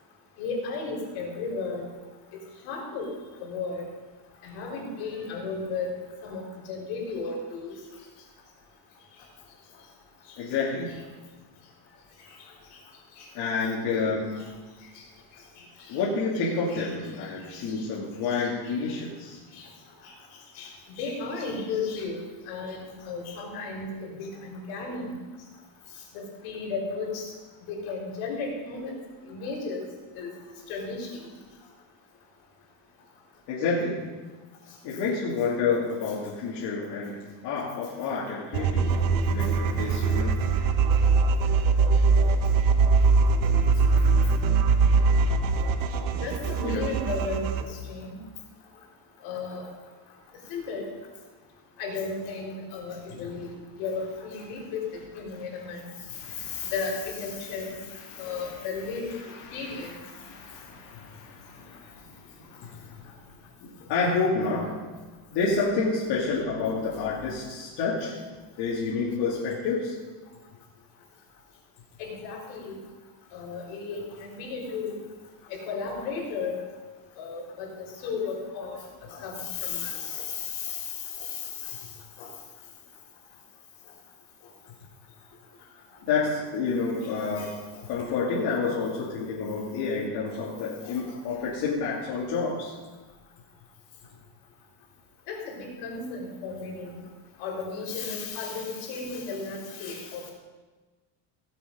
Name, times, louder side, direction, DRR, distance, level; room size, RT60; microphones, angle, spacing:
voice 1, 0.4-1.9 2.6-3.1 3.4-3.8 4.4-7.8 13.2-13.3 14.4-14.5 14.9-15.0 15.8-16.0 16.7-16.9 17.5-17.6 18.4-19.0 19.5-19.7 20.0-20.1 20.5-22.2 22.5-25.2 26.1-27.3 27.7-28.9 29.3-29.9 30.2-30.3 30.7-31.2 46.2-48.2 49.2-49.7 50.5-50.9 51.8-55.9 56.4-57.8 58.2-59.2 59.5-59.9 72.0-72.8 73.3-75.0 75.5-76.6 77.2-77.7 78.0-78.8 79.1-81.8 82.2-82.3 87.2-87.8 90.8-91.2 95.3-97.0 97.4-100.3, left 4 dB, 90° left, -2 dB, 4.5 m, -34 dB
voice 2, 10.4-11.0 13.3-14.4 15.9-19.4 33.5-34.1 34.8-40.3 46.6-47.0 53.1-53.3 56.1-56.7 58.1-58.5 59.1-62.9 63.6-64.9 65.3-68.3 68.6-70.1 86.0-92.8, left 4 dB, 65° left, -7 dB, 2.8 m, -29 dB
sound 1, 38.5-47.6, right 4 dB, 50° right, 1.0 m, -22 dB
17.0 x 7.6 x 5.4 m, 1.3 s
cardioid pair, 160°, 43 cm